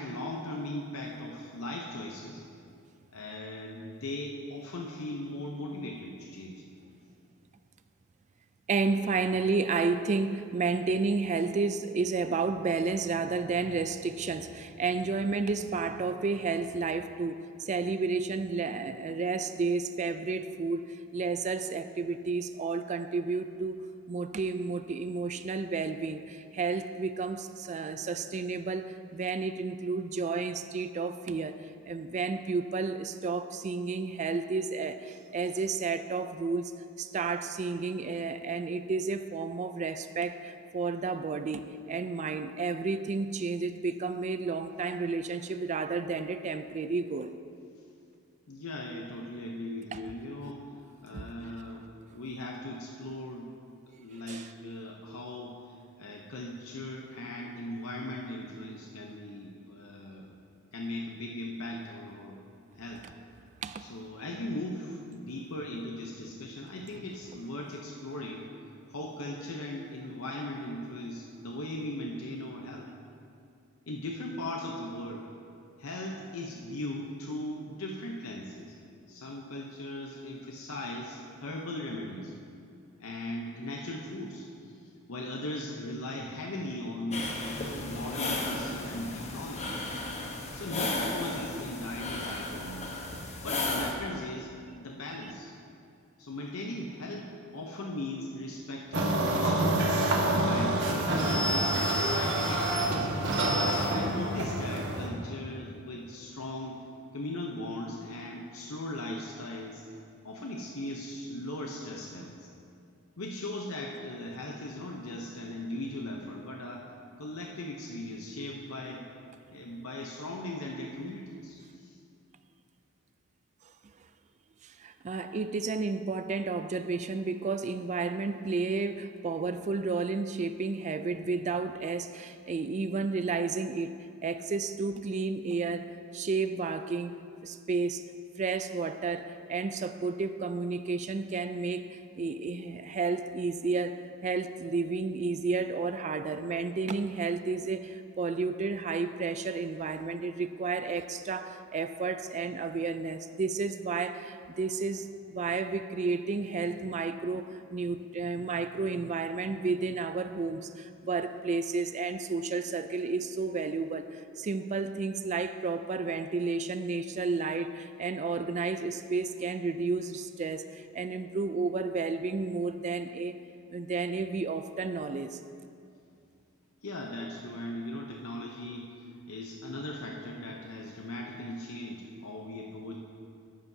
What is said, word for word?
long-term impact of life choices, and they often feel more motivated to change. And finally, I think maintaining health is, is about balance rather than restrictions. Enjoyment is part of a health life too. Celebration, la- rest days, favorite food, leisure activities all contribute to motiv- motiv- emotional well being. Health becomes uh, sustainable when it includes joy instead of fear. And when people stop seeing health is a, as a set of rules, start seeing uh, and it is a form of respect for the body and mind, everything changes. It become a long time relationship rather than a temporary goal. Yeah, I totally agree with you. And you know, uh, we have to explore like uh, how uh, culture and environmental influence can be uh, can make a big impact on our health. So, as we move deeper into this discussion, I think it's worth exploring how culture and environment influence the way we maintain our health. In different parts of the world, health is viewed through different lenses. Some cultures emphasize herbal remedies and natural foods, while others rely heavily on modern medicine and technology. So, neither approach is entirely right or wrong. What matters is the balance. So, maintaining health often means respecting tradition while embracing scientific advice. So I have noticed that cultures with strong communal bonds and slower lifestyles often experience lower stress levels, which shows that uh, health is not just an individual effort but a collective experience shaped by uh, by surroundings and their communities. Uh, it is an important observation because environment play a powerful role in shaping habit without us uh, even realizing it. Access to clean air, safe walking space, fresh water, and supportive communication can make eh, health easier, health living easier or harder. Maintaining health is a polluted, high pressure environment. It requires extra efforts and awareness. This is why this is why we creating health micro uh, micro environment within our homes, workplaces, and social circle is so valuable. Simple things like proper ventilation, natural light, and organized space can reduce stress and improve over well-being more than a than a we often knowledge. Yeah, that's true. And you know, technology is another factor that has dramatically changed how we approach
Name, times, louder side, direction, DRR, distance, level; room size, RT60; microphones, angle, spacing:
voice 1, 0.0-2.4 3.1-6.6 48.5-50.6 51.0-51.8 52.1-53.5 53.9-60.4 60.7-62.4 62.8-63.0 63.8-68.5 68.9-72.9 73.9-75.3 75.8-78.8 79.1-82.3 83.0-84.7 85.1-89.8 90.5-93.0 93.4-94.5 94.7-95.5 96.2-103.1 103.9-106.8 107.1-109.8 110.2-112.5 113.2-116.8 117.2-119.0 119.5-122.0 176.8-183.0, left 1 dB, 75° left, 0 dB, 0.8 m, -38 dB
voice 2, 8.7-23.7 24.1-36.7 37.0-47.4 49.9-50.0 51.1-51.3 54.3-54.5 63.6-63.9 124.6-137.2 137.4-138.1 138.4-144.0 144.2-173.3 173.7-175.4, right 4 dB, 35° right, 11 dB, 0.3 m, -32 dB
sound 1, 87.1-93.9, left 2 dB, 30° left, 1.0 m, -34 dB
sound 2, 98.9-105.1, right 1 dB, 60° right, 1.5 m, -27 dB
14.0 x 11.0 x 2.7 m, 2.5 s
head